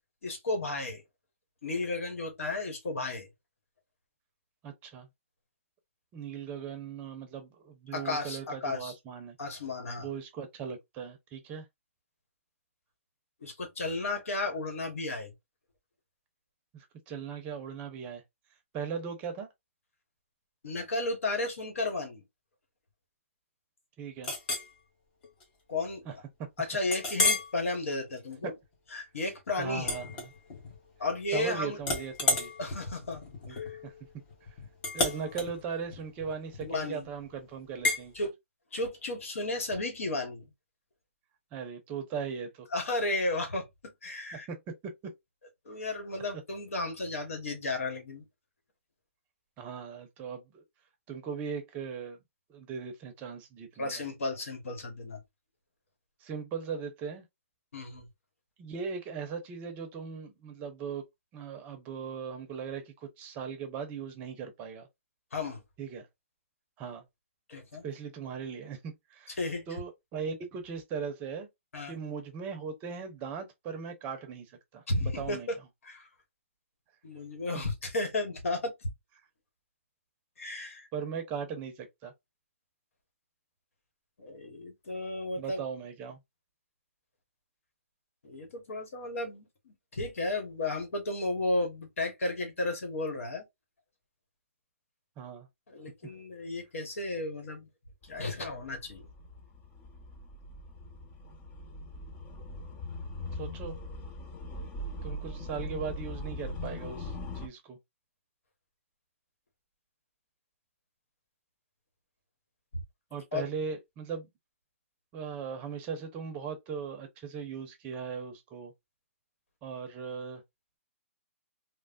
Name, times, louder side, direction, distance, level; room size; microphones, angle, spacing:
voice 1, 0.2-1.0 1.6-3.3 7.9-8.9 9.4-10.1 13.4-15.3 20.6-22.2 25.7-26.1 26.6-28.5 28.9-30.0 31.0-31.8 32.6-33.2 33.5-33.8 36.6-37.1 38.1-38.3 38.7-40.5 42.7-44.5 45.6-48.2 53.8-55.2 57.7-58.1 65.3-65.6 67.5-67.8 69.3-69.7 71.7-71.9 74.9-75.5 75.8-76.1 77.0-78.9 80.4-80.9 84.2-85.6 88.2-93.4 95.7-97.7 98.1-99.1 113.3-113.4, left 2 dB, 75° left, 1.3 m, -33 dB
voice 2, 4.6-5.1 6.1-9.4 10.0-11.7 16.7-18.2 18.7-19.5 24.0-24.3 26.1-26.2 29.6-30.3 31.3-32.5 33.5-33.6 33.8-33.9 34.5-34.6 34.9-38.1 41.5-42.7 44.5-45.1 49.6-50.6 51.1-52.2 52.5-53.9 56.2-57.2 58.6-61.1 61.3-64.9 65.8-66.1 66.8-67.0 67.8-69.4 69.7-71.5 71.9-75.5 80.9-82.1 85.4-86.2 95.2-95.5 103.4-103.8 105.0-107.8 113.1-114.3 115.1-118.7 119.6-120.4, right 6 dB, 25° right, 0.6 m, -38 dB
Chink clink, 24.2-24.7 25.2-25.4 25.9-26.0 26.9-27.5 28.1-28.3 29.8-30.8 31.1-31.5 31.8-36.9 37.8-38.0, left 3 dB, 40° left, 1.2 m, -32 dB
sound 1, 98.0-107.5, left 1 dB, 20° left, 0.4 m, -41 dB
3.1 x 2.1 x 2.5 m
hypercardioid pair, 145°, 7 cm